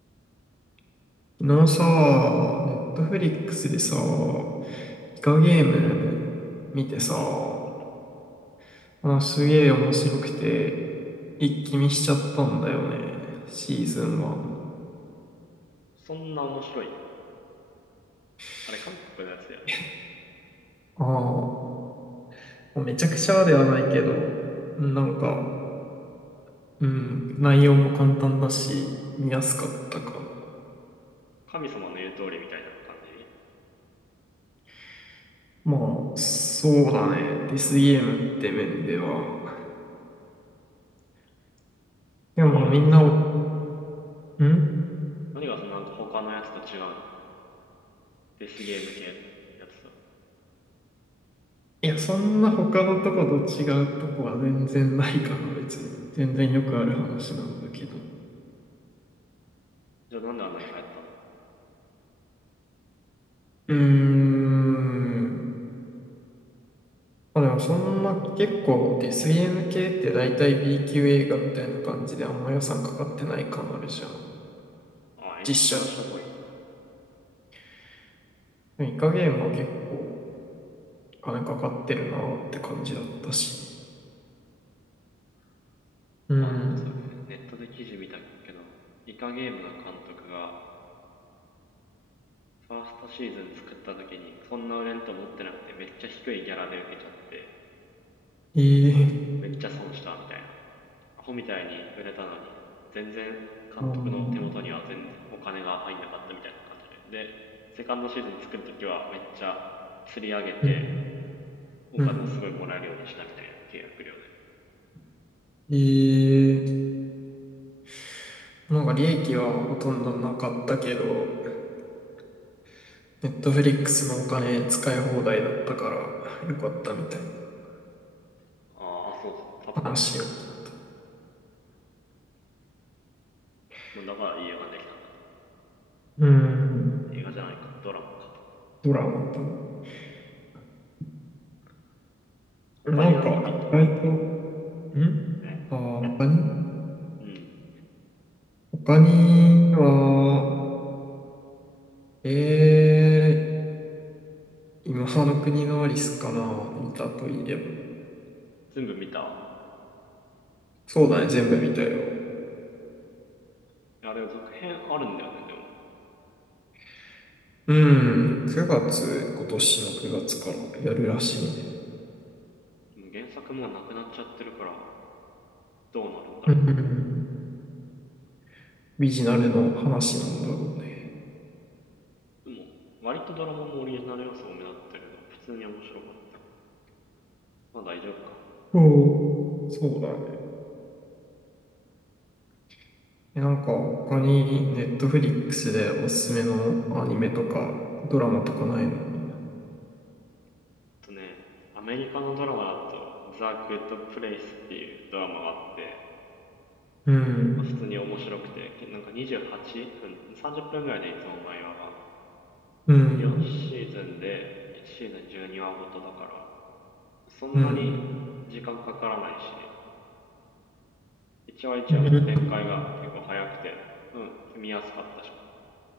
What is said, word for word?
あのさ、ネットフリックスでさ、イカゲーム見てさ、あ、すげえ面白くて、一気見しちゃったんだよね、シーズンワン。そんな面白い？あれ、韓国のやつだよね。ああ、もうめちゃくちゃではないけど、なんか、うん、内容も簡単だし、見やすかったかな。神様の言う通りみたいな感じ。まあ、そうだね、デスゲームって面では。でもまあみんなを、何がそ、ん何がそのなんか他のやつと違うの？デスゲーム系のやつと。いや、そんな他のとこと違うとこは全然ないかな、別に。全然よくある話なんだけど。じゃあなんであんなに流行ったの？うーん。まあでもそんな結構デスゲーム系って大体 B 級映画みたいな感じであんま予算かかってない感あるじゃん。あ、演出実写。がすごい。イカゲームは結構金かかってるなって感じだったし。うあ、なんかさ、ん。ネットで記事見たけど、イカゲームの監督がファーストシーズン作った時にそんな売れんと思ってなくてめっちゃ低いギャラで受けちゃって、めっちゃええ損したみたいな。アホみたいに売れたのに、全然あ監督の手元には全然お金が入んなかったみたいな感じで。で、セカンドシーズン作るときはめっちゃ釣り上げて、おー、う金すごいん。もらえるようにしたみたいな契約料で。ええなんか利益はほとんどなかったけど、ネットフリックスのお金使い放題だったからよかったみたいああ、そうそう、多な分、話を聞いた。もうだからいい映画ができたんだ。うーん。映画じゃないか、ドラマか。ドラマと。他になんか、なんか見た？意外と、んえああ、他にうん。他には、えー、今の国のアリスかな、見たといえば。全部見た？そうだね、全部見たよ。あれ、続編あるんだよね、でも。うん、くがつ、今年のくがつからやるらしいね。でも原作もうなくなっちゃってるから、どうなるんだうろん。ビジナルの話なんだろうね。う。でも、割とドラマもオリジナル要素多めだったけど、普通に面白かった。まあ大丈夫か。そう、そうだね。え、なんか他にネットフリックスでおすすめのアニメとかドラマとかないの？あとね、アメリカのドラマだと、ザ・グッド・プレイスっていうドラマがあって、うまあ、普通にん。面白くて、なんかにじゅうはっぷん、さんじゅっぷんぐらいでいつも毎話が。うよんん。シーズンで、いちシーズンじゅうにわごとだから、そうんなにん。時間かからないし、一話一話の展開が結構早くて、うん、見やすかったし。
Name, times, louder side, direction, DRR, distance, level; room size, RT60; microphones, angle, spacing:
voice 1, 1.4-4.9 5.2-6.3 6.7-7.6 9.0-10.7 11.4-14.6 18.4-18.9 19.7-19.9 21.0-21.5 22.3-24.3 24.8-25.4 26.8-30.3 34.8-35.1 35.6-39.6 42.4-43.1 44.4-44.7 48.6-49.0 51.8-58.1 63.7-65.4 67.3-74.4 75.4-75.8 78.8-80.2 81.2-83.5 86.3-86.8 98.5-99.1 103.8-104.5 110.6-111.0 112.0-112.2 115.7-116.6 117.9-121.5 123.2-127.3 129.8-130.3 133.7-134.1 136.2-136.9 138.8-140.1 142.9-143.4 143.7-144.2 144.9-145.2 145.7-146.5 148.9-150.4 152.2-153.4 154.8-157.8 160.9-162.1 166.9-167.2 167.7-171.6 176.5-177.3 179.0-181.0 188.7-189.2 189.8-190.2 193.3-197.7 198.0-199.3 207.1-207.7 212.9-213.4 217.5-217.8 221.9-222.2, equal, 5° left, 3 dB, 0.9 m, -22 dB
voice 2, 16.0-16.9 18.7-19.6 31.5-33.2 42.4-42.8 45.3-47.0 48.4-49.1 49.6-49.8 60.1-61.1 75.2-76.2 86.4-88.7 89.1-90.5 92.7-97.5 99.4-100.5 101.2-102.5 102.9-103.4 103.7-105.2 105.4-107.3 107.7-109.6 110.1-110.8 111.9-114.3 128.7-129.7 133.9-135.0 137.1-138.3 142.9-143.3 145.4-145.6 147.2-147.5 158.7-159.4 164.0-165.7 173.0-174.8 175.9-176.6 182.5-182.7 183.0-185.2 185.5-186.0 187.7-188.4 201.0-201.4 201.7-206.0 207.6-211.9 213.2-214.5 214.8-216.5 217.3-217.9 218.5-219.7 221.6-222.8 223.1-223.8 224.1-225.3, left 3 dB, 45° left, 6 dB, 0.5 m, -35 dB
16.5 x 8.9 x 5.2 m, 3.0 s
head